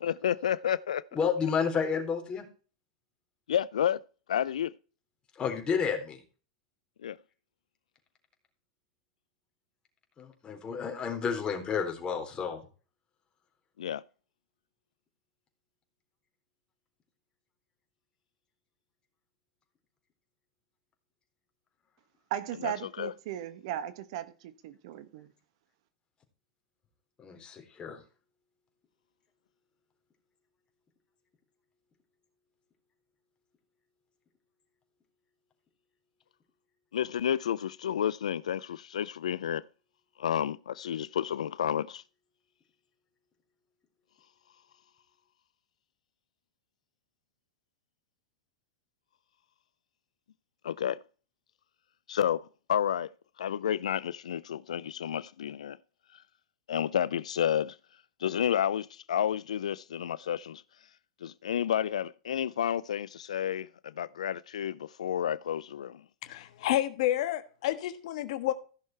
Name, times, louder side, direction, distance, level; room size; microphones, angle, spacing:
voice 1, 0.0-1.0 3.5-4.0 4.3-4.7 7.0-7.2 13.8-14.0 22.6-22.7 23.0-23.1 36.9-39.6 40.2-42.0 50.6-51.0 52.1-53.1 53.4-55.8 56.7-57.8 58.2-60.6 61.2-66.0, left 9 dB, 85° left, 0.4 m, -30 dB
voice 2, 1.1-2.5 5.4-6.2 10.2-12.6 27.2-28.0, left 6 dB, 25° left, 3.8 m, -31 dB
voice 3, 22.3-25.3, right 11 dB, 60° right, 1.3 m, -37 dB
voice 4, 66.2-68.5, left 13 dB, 65° left, 1.4 m, -30 dB
15.0 x 6.5 x 4.5 m
hypercardioid pair, 110°, 4 cm